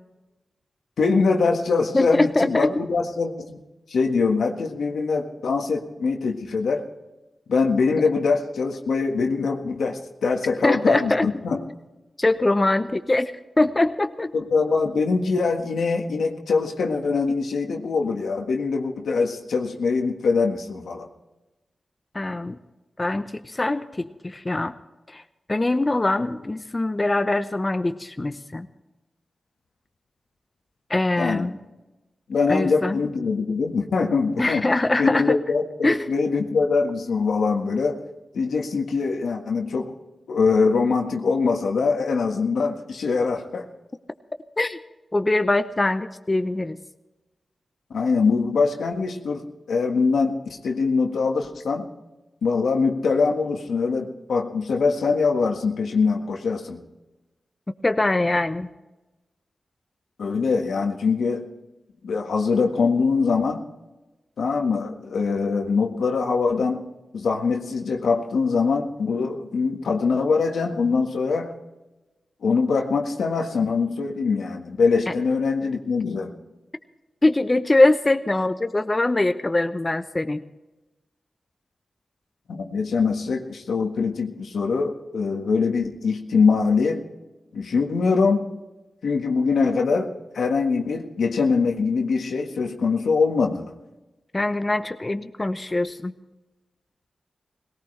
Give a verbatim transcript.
Benimle ders çalışacağım için bak bir ders çalışacağım. Şey diyorum, herkes birbirine dans etmeyi teklif eder. Ben benimle bu ders çalışmayı, benimle bu ders derse kalkar mısın? Çok romantik. Yok ama benimki yani ineğe, inek çalışkan en önemli şey de bu olur ya. Benimle bu ders çalışmayı lütfeder misin falan. Ee, Bence güzel bir teklif ya. Önemli olan insanın beraber zaman geçirmesi. Yani Ee, ben O ancak yüzden bunu diyebilirim. Benimle ders çalışmayı lütfeder misin falan böyle. Diyeceksin ki yani çok e, romantik olmasa da en azından işe yarar. bu bir başlangıç diyebiliriz. Aynen bu bir başlangıçtır. Eğer bundan istediğin notu alırsan vallahi müptelam olursun. Öyle bak bu sefer sen yalvarsın peşimden koşarsın. Bu kadar yani. Öyle yani çünkü hazıra konduğun zaman tamam mı? Ee, notları havadan zahmetsizce kaptığın zaman bunun tadına varacaksın. Ondan sonra onu bırakmak istemezsen onu söyleyeyim yani. Beleşten öğrencilik ne güzel. Peki geçivetsek ne olacak? O zaman da yakalarım ben seni. Ama geçemezsek işte o kritik bir soru. Ee, böyle bir ihtimali düşünmüyorum. Çünkü bugüne kadar herhangi bir geçememe gibi bir şey söz konusu olmadı. Kendinden çok emin konuşuyorsun.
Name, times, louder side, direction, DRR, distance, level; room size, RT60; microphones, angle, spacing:
voice 1, 1.0-3.6 3.9-6.9 7.5-11.6 14.3-21.1 31.2-31.5 32.3-34.7 35.0-38.0 38.3-39.9 40.3-43.6 47.9-51.9 52.4-56.8 60.2-61.5 62.0-63.6 64.4-66.8 67.1-71.5 72.4-76.3 82.5-87.0 87.5-88.5 89.0-93.7, left 4 dB, 90° left, 3 dB, 1.6 m, -23 dB
voice 2, 1.9-2.7 10.6-11.3 12.2-14.3 22.1-22.6 23.0-24.7 25.1-25.2 25.5-28.7 30.9-31.5 32.5-33.0 34.4-35.4 35.8-36.1 44.6-44.8 45.1-46.8 57.8-58.7 75.1-75.2 77.2-80.4 94.3-96.1, left 2 dB, 30° left, 8 dB, 0.8 m, -22 dB
19.0 x 18.0 x 3.3 m, 1.1 s
cardioid pair, 60°, 0 cm